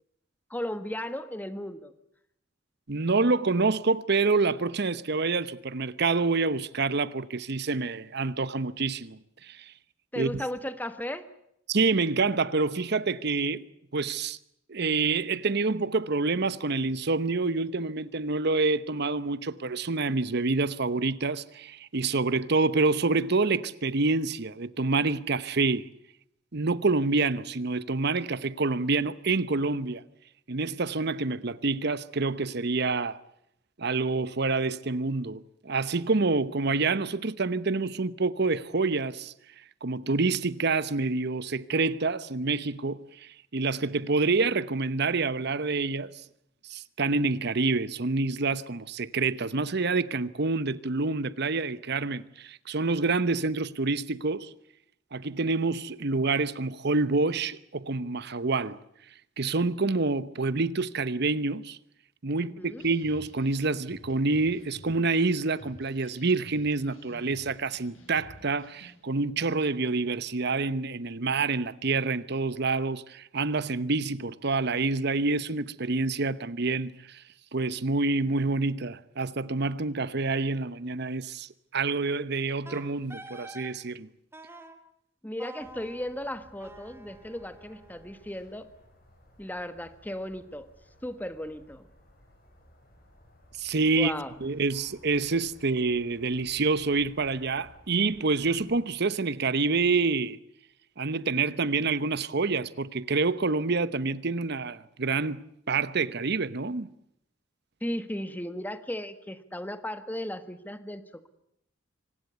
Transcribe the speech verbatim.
colombiano en el mundo. No lo conozco, pero la próxima vez que vaya al supermercado voy a buscarla porque sí se me antoja muchísimo. ¿Te Eh, gusta mucho el café? sí, me encanta, pero fíjate que pues eh, he tenido un poco de problemas con el insomnio y últimamente no lo he tomado mucho, pero es una de mis bebidas favoritas y sobre todo, pero sobre todo la experiencia de tomar el café, no colombiano, sino de tomar el café colombiano en Colombia, en esta zona que me platicas, creo que sería algo fuera de este mundo. Así como, como allá, nosotros también tenemos un poco de joyas como turísticas, medio secretas en México, y las que te podría recomendar y hablar de ellas están en el Caribe, son islas como secretas, más allá de Cancún, de Tulum, de Playa del Carmen, que son los grandes centros turísticos. Aquí tenemos lugares como Holbox o como Mahahual, que son como pueblitos caribeños muy Ujú. pequeños, con islas, con, es como una isla con playas vírgenes, naturaleza casi intacta, con un chorro de biodiversidad en, en el mar, en la tierra, en todos lados. Andas en bici por toda la isla y es una experiencia también, pues muy, muy bonita. Hasta tomarte un café ahí en la mañana es algo de, de otro mundo, por así decirlo. Mira que estoy viendo las fotos de este lugar que me estás diciendo y la verdad, qué bonito, súper bonito. Sí, Wow. es, es este delicioso ir para allá. Y pues yo supongo que ustedes en el Caribe han de tener también algunas joyas, porque creo Colombia también tiene una gran parte de Caribe, ¿no? Sí, sí, sí, mira que, que está una parte de las islas del Chocó.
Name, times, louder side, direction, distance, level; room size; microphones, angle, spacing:
voice 1, 0.5-1.9 10.1-11.3 62.4-62.9 85.2-88.7 89.4-90.7 91.0-91.9 93.9-94.3 107.8-111.3, left 1 dB, 10° left, 1.4 m, -36 dB
voice 2, 2.9-9.7 10.1-10.4 11.7-13.7 13.9-14.4 14.7-25.9 26.5-30.0 30.5-33.2 33.8-39.3 39.8-46.1 46.6-54.5 55.1-58.8 59.4-61.8 62.2-77.2 77.5-84.1 93.6-94.1 94.4-100.4 101.0-106.9, right 3 dB, 55° right, 1.0 m, -27 dB
sound 1, 62.8-69.0, left 1 dB, 85° left, 7.6 m, -52 dB
Wind instrument woodwind instrument, 82.7-83.8 84.3-84.8 85.4-88.4, right 2 dB, 10° right, 2.3 m, -48 dB
sound 2, 85.6-98.8, left 1 dB, 50° left, 7.4 m, -57 dB
24.5 x 18.5 x 8.2 m
head